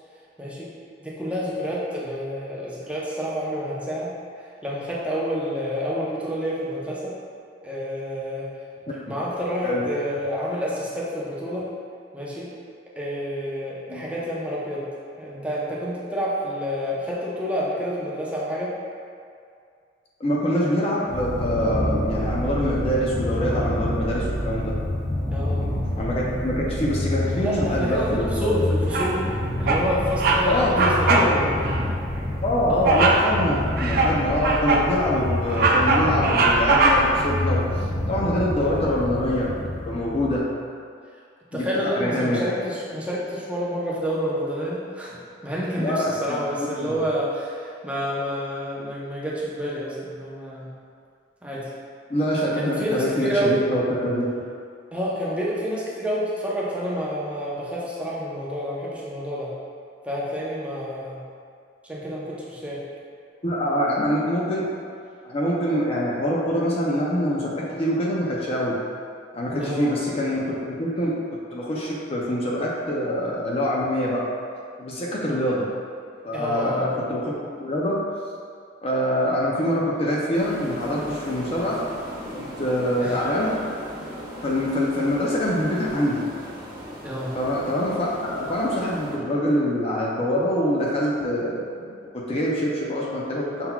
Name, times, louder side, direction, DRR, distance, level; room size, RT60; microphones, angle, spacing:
voice 1, 1.0-4.1 4.4-7.1 7.6-8.5 9.1-11.7 12.1-12.5 13.0-14.9 15.2-18.7 25.3-25.7 27.3-29.3 29.6-31.5 32.7-32.9 41.5-50.7 51.4-51.7 52.6-53.6 54.9-59.5 60.0-61.2 61.8-62.8 69.6-70.0 76.3-76.9 83.0-83.2 87.0-87.3, equal, 5° right, -7 dB, 0.7 m, -28 dB
voice 2, 20.2-24.8 26.0-28.6 30.5-31.2 32.4-40.5 41.5-42.4 45.8-47.0 52.1-54.3 63.4-64.7 65.2-68.8 69.3-71.2 71.5-74.2 74.8-75.7 76.2-78.1 78.8-81.8 82.3-83.5 84.4-86.3 87.3-93.7, equal, 35° left, -4 dB, 0.5 m, -25 dB
Purr, 21.1-40.4, left 1 dB, 50° left, 1.0 m, -28 dB
Bird vocalization bird call bird song, 28.9-29.3 29.7-29.9 30.2-30.5 30.7-31.3 31.6-31.8 32.9-33.3 33.8-34.9 35.3-37.2, right 3 dB, 55° right, 0.4 m, -20 dB
sound 1, 80.3-89.2, equal, 25° right, 1.2 m, -38 dB
5.7 x 3.8 x 2.3 m, 2.3 s
head